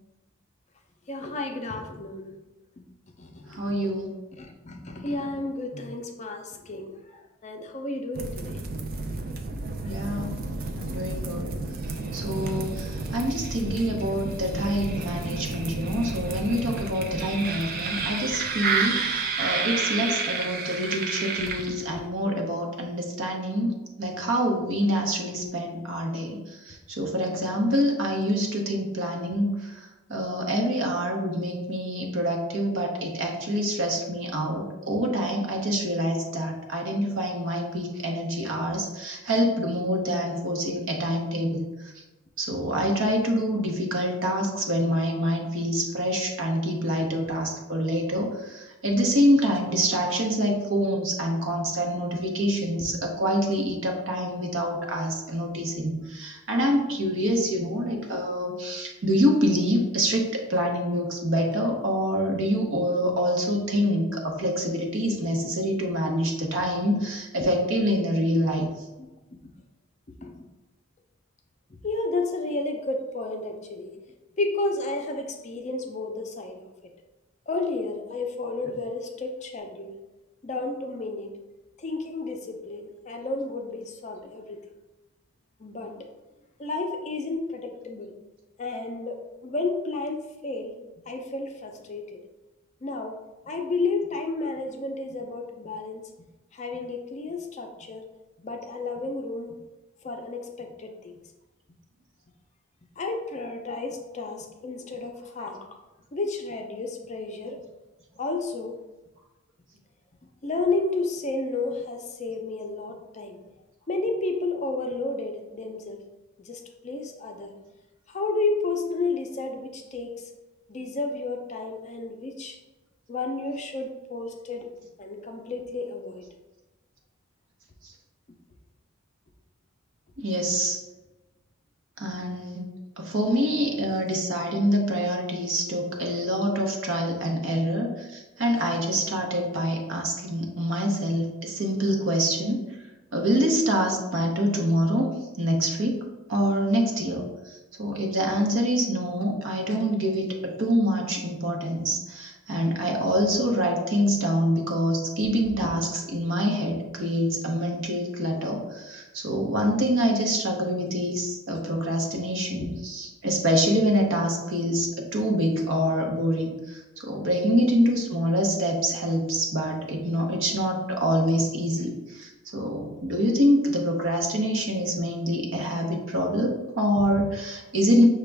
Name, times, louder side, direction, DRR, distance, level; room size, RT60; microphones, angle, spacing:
voice 1, 1.1-2.3 2.8-2.9 3.2-3.6 4.4-8.6 9.9-10.1 47.3-47.4 69.0-69.1 70.2-70.4 71.8-74.0 74.4-76.7 77.5-80.0 80.4-81.3 81.8-84.6 85.6-85.9 86.6-88.1 88.6-90.7 91.1-92.2 92.8-93.2 93.5-96.0 96.5-98.0 98.4-99.6 100.0-101.1 103.0-105.7 106.1-107.6 108.2-108.8 110.4-113.4 113.9-116.0 116.5-117.5 118.1-120.1 120.7-122.6 123.1-124.7 125.0-126.2 157.7-157.8 162.6-162.7 177.1-177.2, left 3 dB, 35° left, 3 dB, 0.4 m, -31 dB
voice 2, 3.5-4.1 5.7-5.8 9.8-10.4 10.8-11.5 12.1-41.9 42.4-68.7 127.8-127.9 130.2-130.8 132.0-142.6 143.1-146.0 146.3-178.1, equal, 70° right, 2 dB, 0.8 m, -26 dB
sound 1, 8.2-22.1, right 4 dB, 45° right, 0.4 m, -30 dB
6.0 x 2.2 x 3.3 m, 1.1 s
head